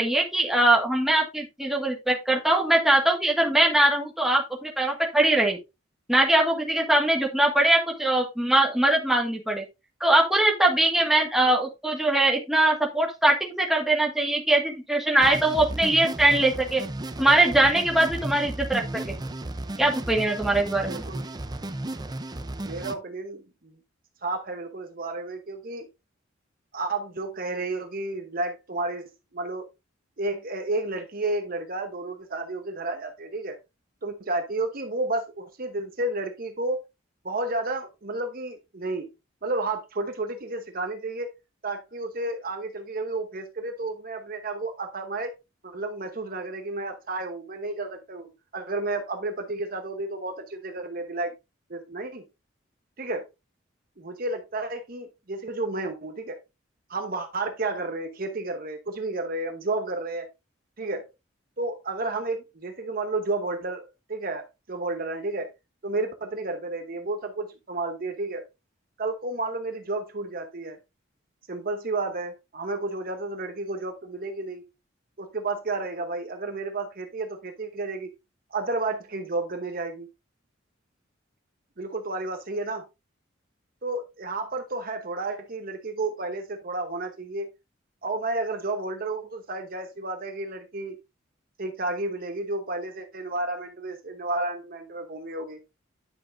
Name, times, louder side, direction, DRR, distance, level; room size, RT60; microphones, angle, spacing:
voice 1, 0.0-5.6 6.1-9.6 10.0-16.8 17.2-19.1 19.8-21.0, right 1 dB, ahead, -1 dB, 1.7 m, -22 dB
sound 1, 15.2-22.9, right 1 dB, 20° right, 0.5 m, -34 dB
voice 2, 20.9-21.2 22.6-23.8 24.2-25.9 26.7-29.0 29.3-29.7 30.2-33.6 34.0-36.8 37.2-39.1 39.4-41.3 41.6-45.3 45.6-51.3 51.7-52.2 53.0-53.2 54.0-56.4 56.9-60.3 60.8-61.0 61.6-65.5 65.8-68.4 69.0-70.8 71.5-74.6 75.2-78.1 78.5-80.1 81.8-82.8 83.8-87.5 88.0-91.0 91.6-95.6, right 2 dB, 45° right, 6 dB, 1.0 m, -31 dB
10.0 x 6.4 x 2.6 m, 0.24 s
head